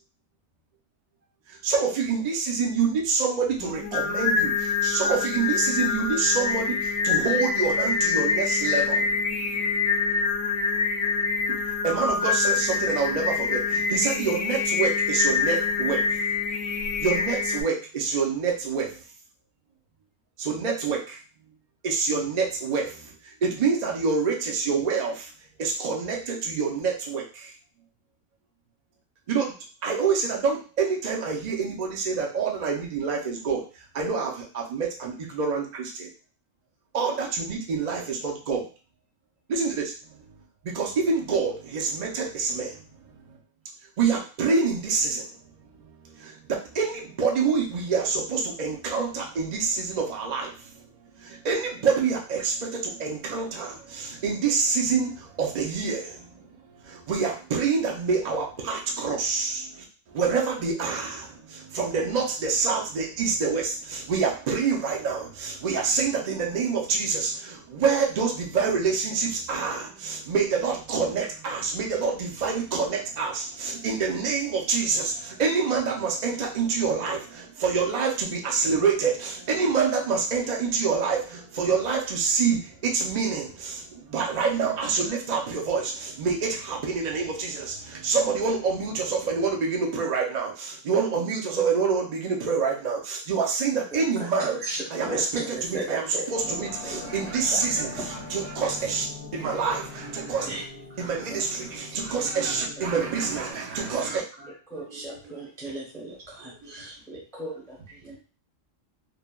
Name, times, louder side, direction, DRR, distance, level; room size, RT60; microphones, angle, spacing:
voice 1, 1.5-9.1 11.7-16.2 17.0-19.0 20.4-21.2 21.8-25.3 25.6-27.5 29.3-29.5 29.8-36.1 36.9-38.7 39.5-40.4 40.6-43.1 44.0-45.4 45.7-45.8 46.1-50.8 51.2-99.1 99.3-100.5 101.0-104.2, right 5 dB, 60° right, 0 dB, 0.4 m, -27 dB
Singing, 3.6-17.6, left 5 dB, 85° left, 1.0 m, -25 dB
voice 2, 95.1-97.1 97.5-97.6 100.4-100.6 101.3-101.4 104.7-107.8 108.0-108.2, right 2 dB, 5° left, -3 dB, 0.5 m, -36 dB
sound 1, 96.4-103.5, left 4 dB, 60° left, 0.9 m, -43 dB
voice 3, 98.7-99.5 100.0-101.4 101.9-103.0 103.6-105.5 106.4-106.9 107.4-108.2, right 1 dB, 80° right, -1 dB, 1.2 m, -48 dB
3.1 x 2.1 x 2.2 m, 0.36 s
omnidirectional pair, 1.4 m